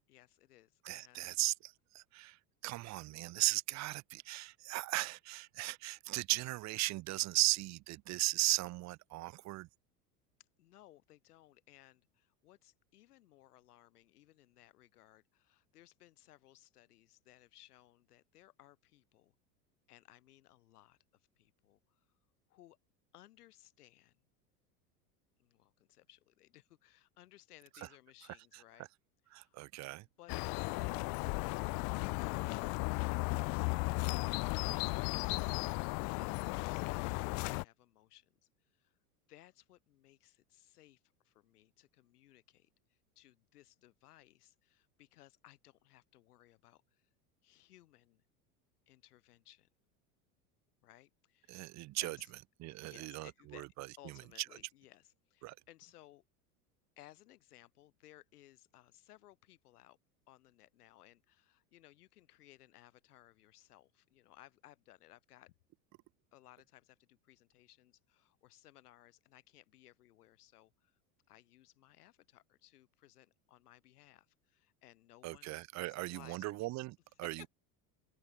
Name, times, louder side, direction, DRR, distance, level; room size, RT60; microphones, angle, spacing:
voice 1, 0.1-1.3 10.4-19.3 19.9-22.1 22.5-22.8 23.1-24.2 25.4-28.9 29.3-29.6 30.2-32.0 32.5-34.1 34.6-39.0 39.3-47.1 47.4-48.2 48.9-49.7 50.8-51.6 52.0-52.3 52.7-53.7 54.0-56.2 57.0-60.0 60.3-65.5 66.3-71.0 71.3-76.6 77.2-77.5, left 15 dB, 85° left, 4.6 m, -62 dB
voice 2, 0.8-2.4 2.6-9.7 28.5-28.6 29.3-30.0 51.5-52.2 52.6-53.9 55.4-55.5 75.2-77.5, right 18 dB, 40° right, 0.5 m, -37 dB
sound 1, 30.3-37.6, left 33 dB, 50° left, 0.6 m, -35 dB
open air
hypercardioid pair, 100°, 45 cm